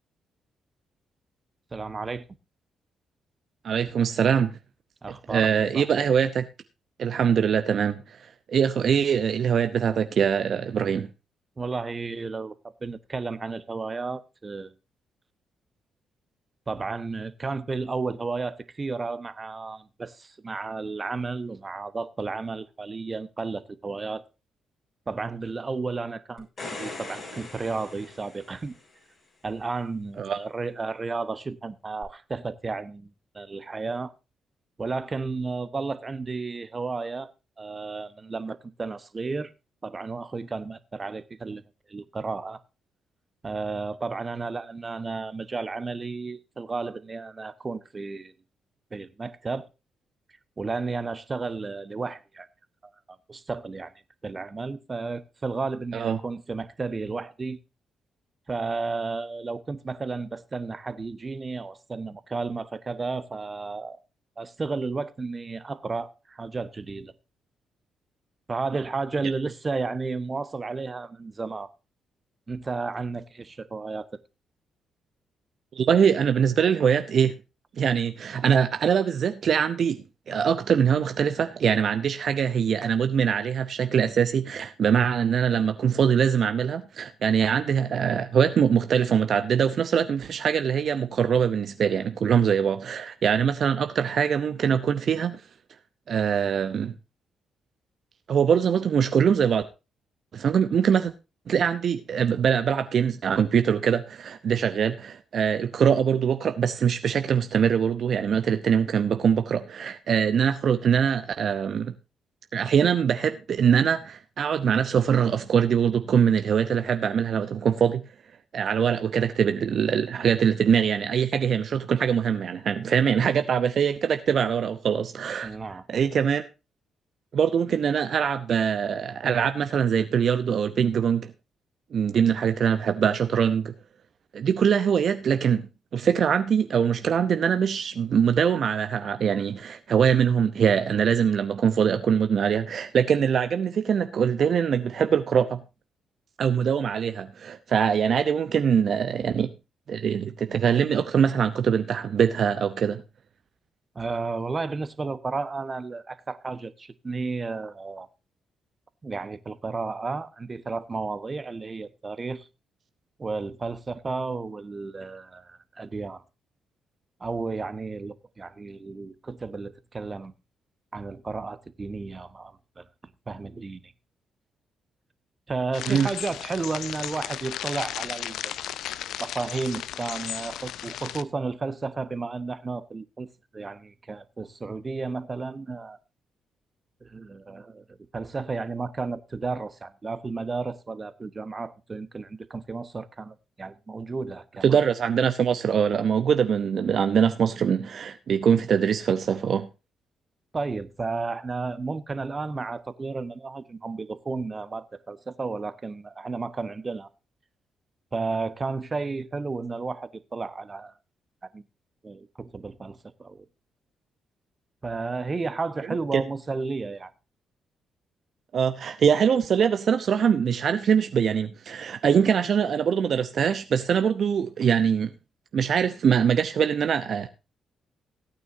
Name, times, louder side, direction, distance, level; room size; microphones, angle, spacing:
voice 1, 1.7-2.2 5.0-5.9 11.6-14.7 16.7-24.2 25.1-28.7 29.4-33.1 33.3-34.1 34.8-37.3 37.6-39.5 39.8-41.6 41.9-42.6 43.4-48.3 48.9-49.7 50.6-52.5 52.8-52.9 53.3-53.9 54.2-57.6 58.5-64.0 64.4-67.1 68.5-71.7 72.5-74.1 125.4-125.8 153.9-158.1 159.0-162.5 163.2-166.2 167.2-170.3 170.9-172.8 173.3-173.9 175.5-178.5 179.2-186.0 187.0-194.8 200.5-207.1 208.1-210.9 211.4-211.6 212.0-213.5 214.8-217.1, right 4 dB, 35° right, 1.1 m, -33 dB
voice 2, 3.6-4.6 5.3-6.4 7.0-11.1 30.2-30.4 55.9-56.2 75.7-77.3 77.8-80.0 80.3-95.4 96.1-96.9 98.3-99.7 100.3-101.1 101.5-111.9 112.5-118.0 118.5-125.5 125.9-126.4 127.3-131.3 131.9-133.7 134.3-145.6 146.4-149.5 149.9-153.0 175.9-176.1 194.6-199.7 216.1-216.2 218.5-225.1 225.5-227.3, right 7 dB, 60° right, 0.8 m, -23 dB
sound 1, 26.4-28.9 32.0-32.1, left 3 dB, 50° left, 7.3 m, -40 dB
sound 2, 175.7-181.2, left 11 dB, 70° left, 0.5 m, -35 dB
17.5 x 9.3 x 2.7 m
hypercardioid pair, 45°, 0 cm